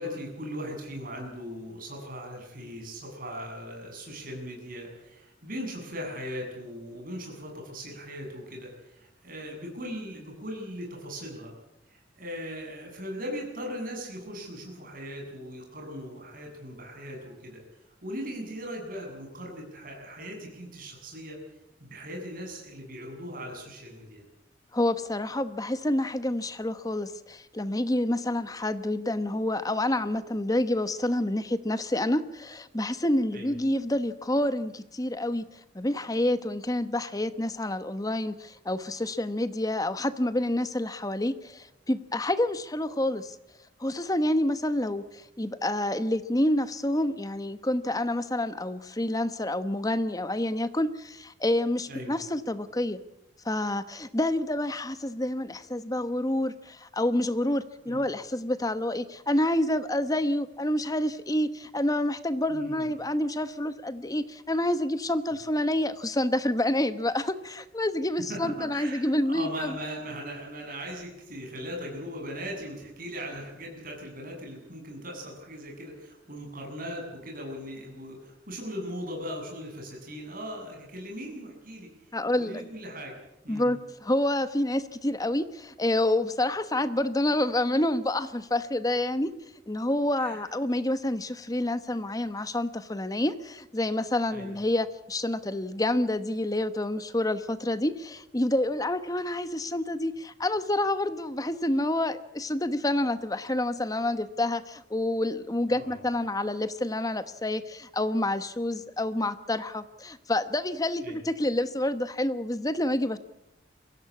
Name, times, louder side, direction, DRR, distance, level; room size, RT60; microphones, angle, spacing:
voice 1, 0.0-11.5 11.9-17.6 18.0-21.4 21.8-24.2 33.3-33.6 51.9-52.2 57.8-58.0 62.5-62.9 68.3-81.9 82.4-83.2 83.4-83.7 90.2-90.4 94.3-94.5 105.7-106.0 111.0-111.2, equal, 45° right, 2 dB, 7.6 m, -39 dB
voice 2, 24.7-35.4 35.7-43.4 43.8-53.0 53.4-69.8 82.1-82.6 83.5-89.3 89.7-113.2, left 1 dB, 20° left, 12 dB, 1.0 m, -28 dB
23.5 x 16.0 x 8.5 m, 0.88 s
head